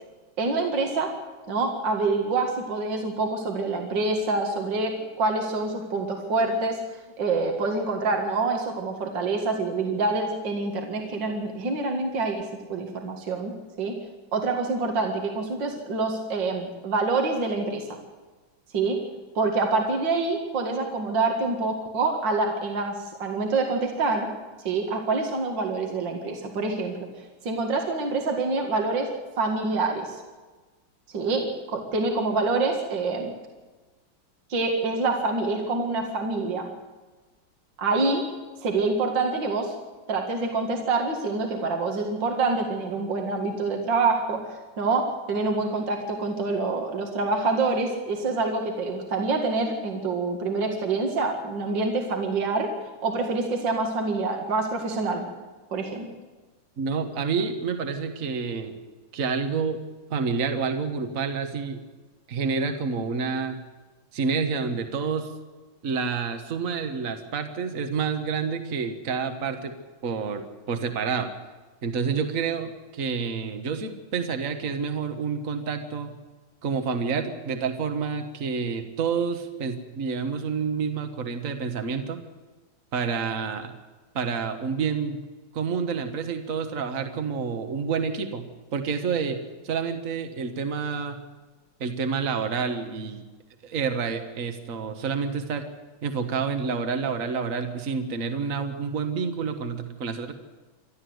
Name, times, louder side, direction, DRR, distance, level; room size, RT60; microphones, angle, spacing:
voice 1, 0.4-1.1 1.5-6.8 7.2-14.0 14.3-17.9 18.7-19.0 19.4-24.3 24.6-27.1 27.4-29.1 29.4-30.2 31.1-33.3 34.5-36.7 37.8-38.2 38.6-39.7 40.1-52.7 53.0-55.3 55.7-56.1, right 3 dB, 65° right, 2 dB, 2.7 m, -26 dB
voice 2, 56.8-58.8 59.1-59.8 60.1-61.8 62.3-63.6 64.1-65.3 65.8-69.7 70.0-71.3 71.8-76.1 76.6-82.2 82.9-83.7 84.1-85.2 85.5-89.4 89.6-91.2 91.8-93.2 93.6-95.6 96.0-100.3, right 5 dB, 45° right, 7 dB, 1.7 m, -28 dB
29.0 x 12.5 x 8.0 m, 1.3 s
omnidirectional pair, 2.2 m